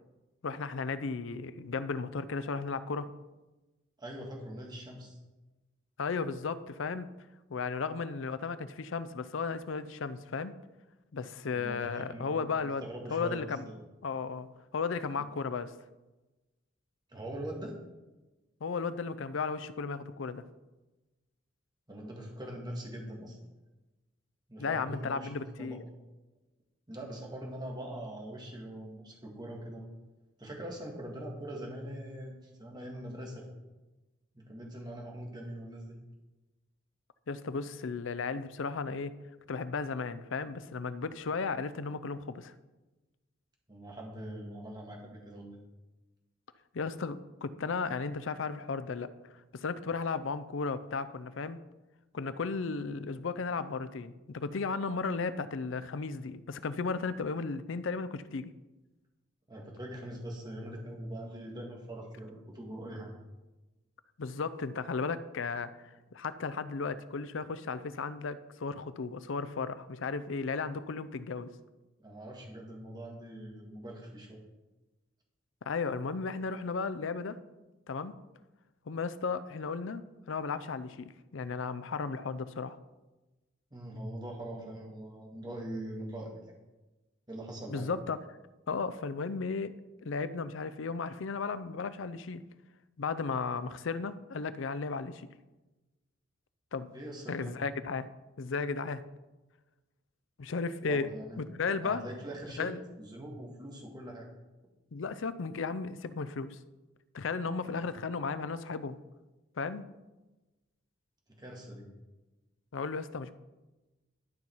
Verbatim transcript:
رحنا احنا نادي جنب المطار كده شويه نلعب كوره. ايوه فاكره نادي الشمس. ايوه بالظبط فاهم. ويعني رغم ان وقتها ما كانش فيه شمس، بس هو اسمه نادي الشمس فاهم. بس آه، هم هو بقى الواد، استغربوا هو الواد شويه اللي كان، بس. اه اه هو الواد اللي كان معاه الكوره بس. هو الواد ده. هو الواد ده اللي كان بيقع على وشه كل ما ياخد الكوره ده. انا ده بفكرني بنفسي جدا اصلا، ان لا يا فعلا عم كل انت ما العب اخش منه حته في اللقطه. بكتير. لا بس حوار ان انا بقع على وشي وامسك الكوره وكده. انت فاكر اصلا كنا بنلعب كوره زمان، زمان ايام المدرسه، اللي كان بينزل معانا محمود جميل والناس دي. يا اسطى بص ال- العيال دي بصراحه انا ايه كنت بحبها زمان فاهم، بس لما كبرت شويه عرفت ان هم كلهم خبث. انا حد عملها معاك قبل كده ولا ايه؟ يا اسطى كنت انا يعني انت مش عارف عارف الحوار ده لا، بس انا كنت بروح العب معاهم كوره وبتاع كنا فاهم. كنا كل اسبوع كده نلعب مرتين، انت كنت تيجي معانا المره اللي هي بتاعت الخميس دي، بس كان في مره تانية بتبقى يوم الاثنين تقريبا ما كنتش بتيجي. انا كنت باجي خميس بس، يوم الاثنين بيبقى عندي دايما فرح كده او خطوبه او اي حاجه. بالظبط انت خلي بالك آه، حتى لحد دلوقتي كل شويه اخش على الفيس عندك صور خطوبه صور فرح مش عارف ايه، العيله عندك كل يوم بتتجوز. انا ما اعرفش بجد، الموضوع عندي مبالغ فيه شويه. ايوه المهم احنا رحنا بقى اللعبه ده تمام. هم يا اسطى احنا قلنا انا ما بلعبش على اللي يشيل، يعني انا محرم الحوار ده بصراحه. امم هو موضوع حرام فعلا، هو من رايي نقائك يعني. ايه اللي حصل معاك بالظبط. بقى؟ اه فالمهم ايه لعبنا مش عارف ايه، هم عارفين انا بلعب ما بلعبش على اللي يشيل. بعد ما ما خسرنا قال لك يا جدعان لعب على اللي يشيل. طب ايه الثقه؟ ازاي يا جدعان ازاي يا جدعان مش عارف اه ايه، يعني وتخيل هتلاقيك في بقى الاخر شلت تخيل. ذنوب وفلوس وكل حاجه. لا سيبك من كده يا عم سيبك من الفلوس. تخيل ان هم في الاخر اتخانقوا معايا مع ان انا صاحبهم فاهم. دي كارثه دي. اقول له يا اسطى مش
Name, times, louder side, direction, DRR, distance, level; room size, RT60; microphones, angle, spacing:
voice 1, 0.4-3.1 6.0-7.1 7.5-10.5 11.1-12.8 13.1-13.7 14.0-14.5 14.7-15.7 18.6-20.4 24.6-25.8 37.3-39.1 39.5-42.5 46.7-49.1 49.5-51.6 52.1-58.5 64.2-71.5 75.7-77.4 77.9-78.1 78.9-82.8 87.7-88.2 88.7-89.7 90.0-92.4 93.0-95.3 96.7-96.9 97.3-98.1 98.4-99.0 100.4-101.1 101.4-102.0 102.6-102.8 104.9-106.6 107.1-109.0 109.6-109.8 112.7-113.4, left 4 dB, 70° left, 13 dB, 0.5 m, -35 dB
voice 2, 4.0-5.2 11.5-13.8 17.1-17.8 21.9-23.4 24.5-25.3 25.6-25.8 26.9-29.8 30.4-33.5 34.3-35.9 43.7-45.6 59.5-63.1 72.0-74.4 83.7-86.4 87.3-87.9 96.9-97.7 100.8-101.4 101.8-104.3 111.4-111.9, right 1 dB, 20° right, -1 dB, 1.9 m, -42 dB
12.0 x 5.6 x 4.6 m, 1.1 s
head